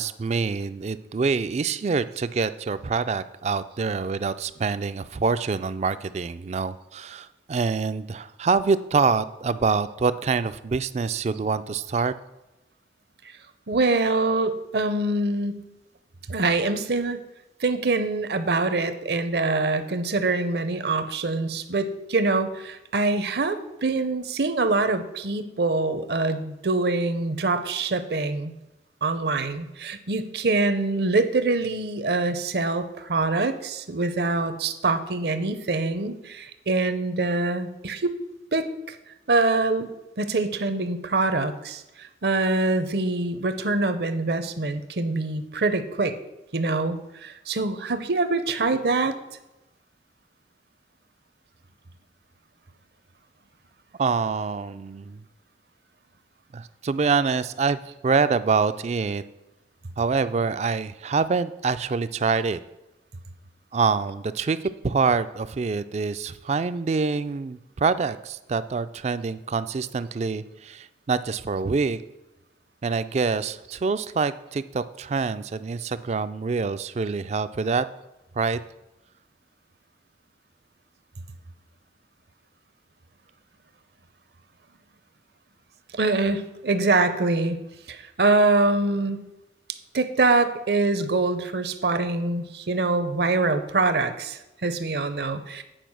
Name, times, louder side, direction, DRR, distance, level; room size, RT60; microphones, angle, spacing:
voice 1, 0.0-12.1 54.0-55.2 56.5-59.2 60.0-62.6 63.7-64.6 64.8-72.0 72.8-77.9 78.4-78.6, right 4 dB, 35° right, 13 dB, 0.3 m, -25 dB
voice 2, 13.7-15.6 16.3-17.2 17.6-28.5 29.0-38.1 38.5-38.9 39.3-39.9 40.2-46.1 46.5-49.1 85.9-87.6 87.9-89.2 89.9-95.6, right 3 dB, 65° right, 10 dB, 0.7 m, -24 dB
9.0 x 4.9 x 6.1 m, 0.97 s
head